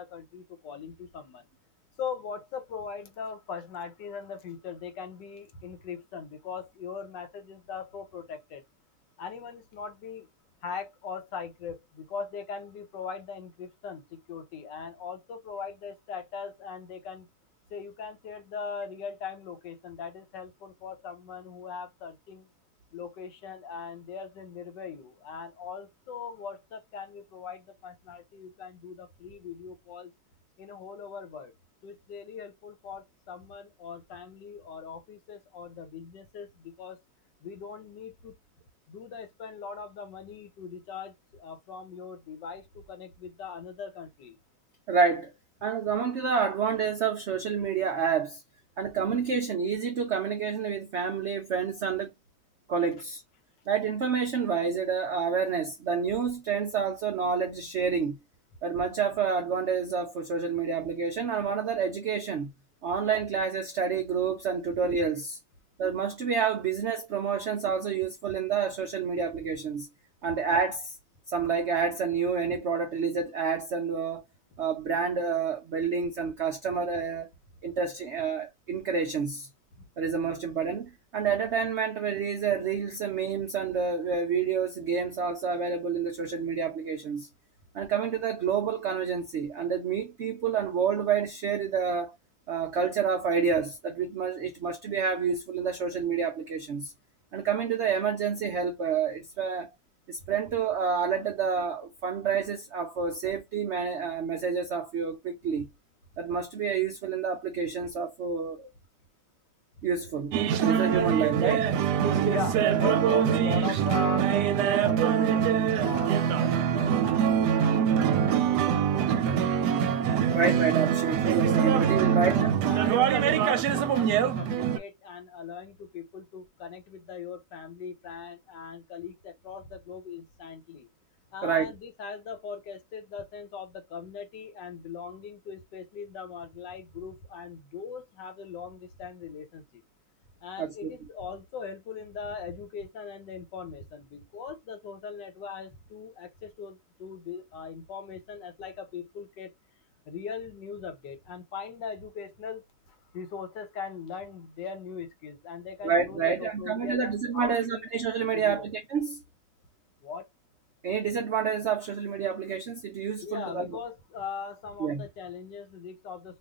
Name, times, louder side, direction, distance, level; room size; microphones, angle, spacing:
voice 1, 0.0-1.5 2.0-8.6 9.2-10.3 10.6-17.3 17.7-22.5 22.9-30.1 30.6-31.5 31.8-37.0 37.4-38.4 38.9-44.4 79.7-79.9 112.0-120.6 121.6-130.9 131.3-139.8 140.4-149.5 150.1-157.8 158.3-158.7 160.0-160.3 163.2-166.4, left 6 dB, 75° left, 1.4 m, -40 dB
voice 2, 44.9-45.3 45.6-48.4 48.8-52.1 52.7-53.2 53.7-58.2 58.6-62.5 62.8-65.4 65.8-69.9 70.2-70.9 71.3-74.2 74.6-77.3 77.6-79.5 80.0-87.3 87.7-92.1 92.5-96.9 97.3-99.7 100.1-105.7 106.2-108.7 109.8-110.3 110.6-111.7 120.3-122.6 131.4-131.7 140.6-140.9 155.8-159.2 160.8-163.8 164.8-165.0, right 6 dB, 90° right, 0.6 m, -29 dB
sound 1, 110.3-124.8, right 8 dB, 75° right, 1.1 m, -24 dB
2.7 x 2.5 x 3.6 m
omnidirectional pair, 1.9 m